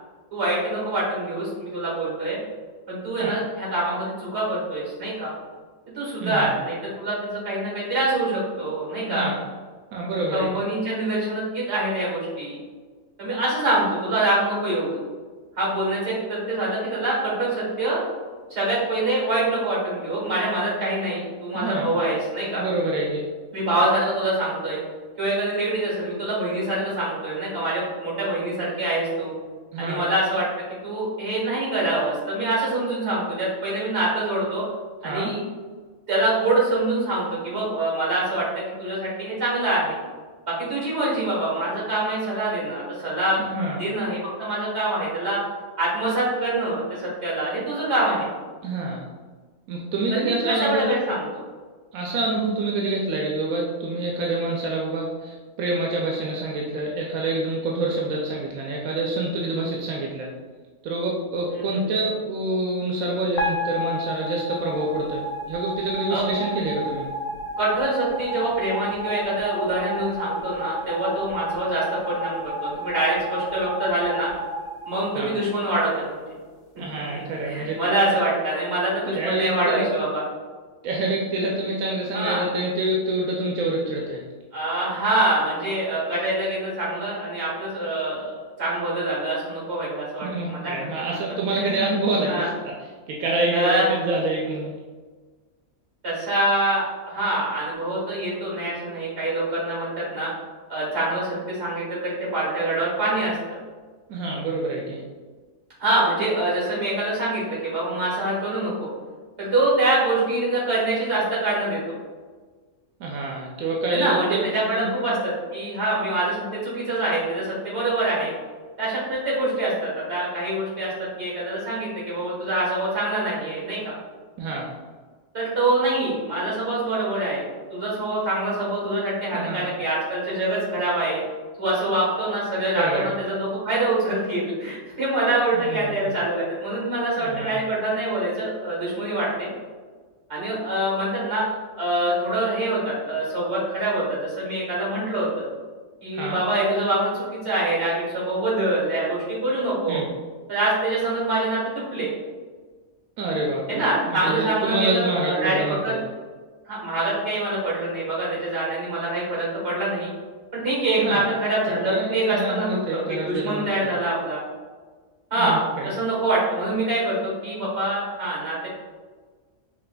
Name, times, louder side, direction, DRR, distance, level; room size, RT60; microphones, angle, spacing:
voice 1, 0.3-2.4 2.9-5.3 5.9-9.3 10.3-12.5 13.2-14.9 15.6-18.0 18.5-22.6 23.5-24.8 25.2-29.3 29.8-30.5 30.8-34.6 35.0-35.4 36.1-40.0 40.5-43.4 43.7-45.4 45.8-48.3 50.1-51.2 61.5-61.8 66.1-66.2 67.6-74.3 74.9-76.2 77.1-80.2 82.1-82.4 84.5-90.7 91.3-91.9 92.3-92.5 93.5-94.0 96.0-100.3 100.7-103.6 105.8-108.9 109.4-111.9 113.9-118.3 118.8-120.9 121.2-124.0 125.3-131.2 131.6-139.5 140.3-145.4 146.0-150.0 150.5-151.6 151.9-152.1 153.7-156.0 156.7-160.1 160.5-164.4 165.3-168.7, right 2 dB, 55° right, -6 dB, 1.9 m, -25 dB
voice 2, 6.2-6.6 9.1-9.4 9.9-10.5 21.5-21.9 22.5-23.3 29.7-30.0 35.0-35.3 43.4-43.8 48.6-49.0 49.7-50.9 51.9-60.3 60.8-67.1 75.1-75.3 76.8-77.8 79.1-79.9 80.8-84.2 90.2-92.5 92.8-94.7 104.1-105.0 113.0-114.9 124.4-124.7 129.3-129.7 132.8-133.1 135.5-136.1 137.2-137.6 146.1-146.4 149.9-150.1 153.2-156.0 161.0-161.2 161.7-163.9 165.3-165.9, right 2 dB, 90° right, -2 dB, 1.0 m, -27 dB
sound 1, 63.4-75.7, equal, 60° left, 0.6 m, -31 dB
4.8 x 3.1 x 2.2 m, 1.4 s
omnidirectional pair, 1.4 m